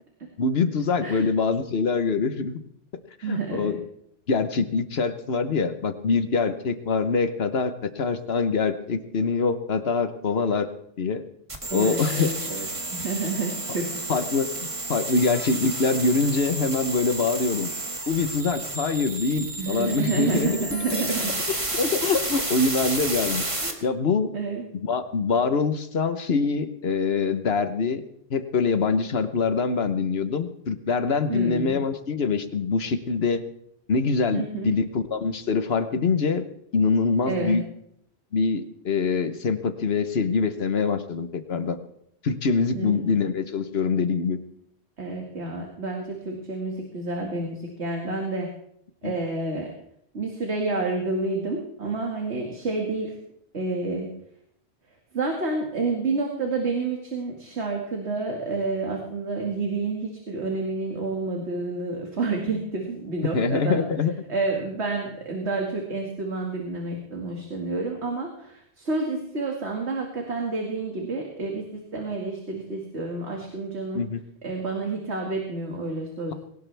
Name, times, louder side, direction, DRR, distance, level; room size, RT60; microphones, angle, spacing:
voice 1, 0.4-2.6 3.3-3.7 4.3-10.7 11.0-11.2 11.7-12.3 14.1-17.7 18.1-20.6 20.9-21.0 21.5-23.4 23.8-24.3 24.7-28.0 28.3-33.4 33.9-36.4 36.7-37.6 38.3-41.8 42.2-44.4 49.0-49.1 63.3-64.1 73.9-74.2, left 4 dB, 65° left, 10 dB, 1.3 m, -24 dB
voice 2, 3.2-3.8 11.7-14.2 19.6-21.3 23.6-23.8 24.3-24.7 31.3-31.8 34.3-34.7 37.3-37.6 42.7-43.0 45.0-48.5 49.0-49.7 50.1-53.1 53.5-54.1 55.1-63.8 64.3-74.0 74.4-76.3, right 3 dB, 75° right, 0 dB, 2.4 m, -29 dB
sound 1, 11.5-23.7, right 2 dB, 30° right, 1.9 m, -31 dB
21.5 x 18.5 x 3.4 m, 0.73 s
omnidirectional pair, 1.1 m